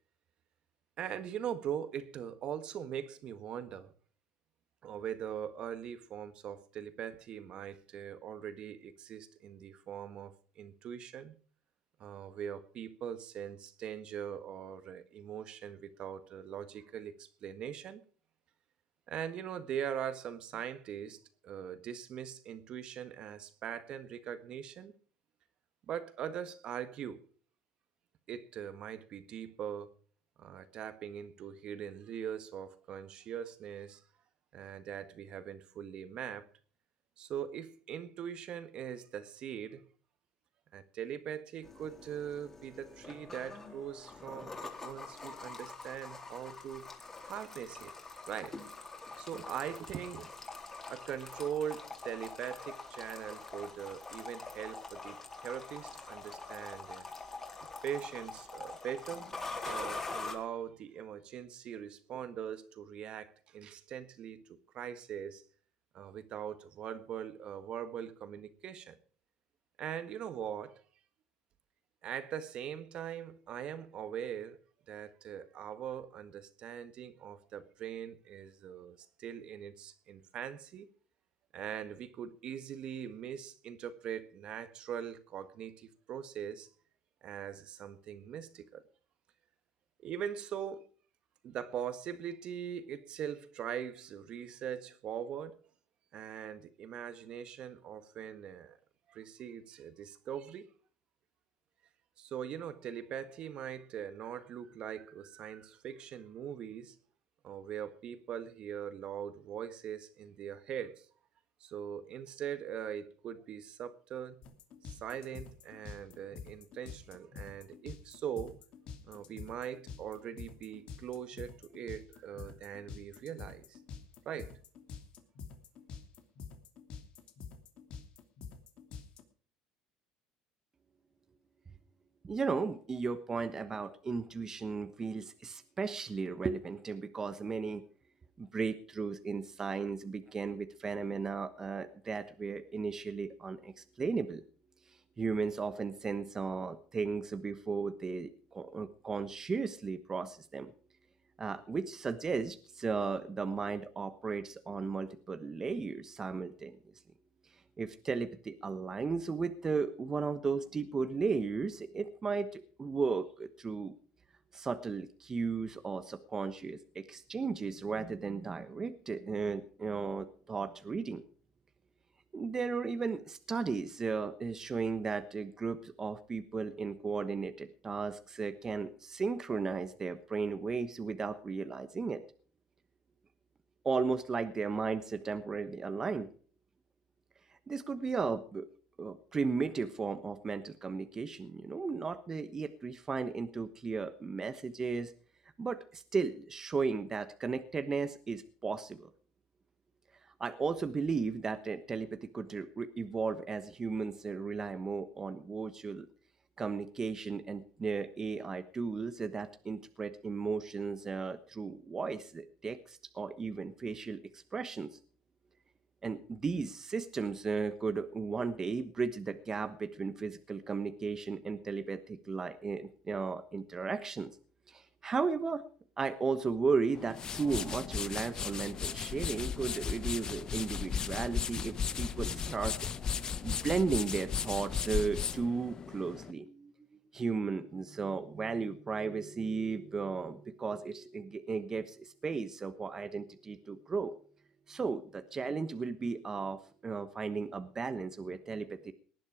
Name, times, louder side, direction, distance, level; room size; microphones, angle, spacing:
voice 1, 1.0-3.9 4.8-11.4 12.0-18.0 19.1-24.9 25.9-27.2 28.3-29.9 30.4-34.0 34.5-36.5 37.2-39.9 40.7-46.9 47.2-47.9 48.3-48.6 49.2-50.3 50.9-57.0 57.8-59.3 59.6-65.4 65.9-69.0 69.8-70.8 72.0-74.6 74.9-80.9 81.5-86.7 87.2-88.8 90.0-90.8 91.4-95.6 96.1-98.8 99.1-100.7 102.2-106.9 107.4-111.0 111.6-114.4 114.8-118.6 119.1-123.8 124.2-124.5, right 9 dB, 50° right, 1.6 m, -41 dB
sound 1, 41.6-60.4, left 3 dB, 20° left, 4.0 m, -45 dB
sound 2, 114.4-129.2, left 5 dB, 60° left, 2.8 m, -47 dB
voice 2, 132.2-137.8 138.4-144.4 144.9-150.7 151.4-156.7 157.8-163.9 164.5-171.2 172.3-182.2 183.8-186.3 187.5-188.7 189.0-195.1 195.6-199.1 200.4-206.1 206.6-215.0 216.0-224.3 224.7-225.6 226.0-232.9 233.4-236.7 237.1-244.1 244.7-248.9, right 5 dB, 25° right, 1.2 m, -35 dB
sound 3, 226.9-236.3, left 7 dB, 35° left, 1.0 m, -36 dB
19.0 x 10.5 x 4.9 m
supercardioid pair, 105°, 2 cm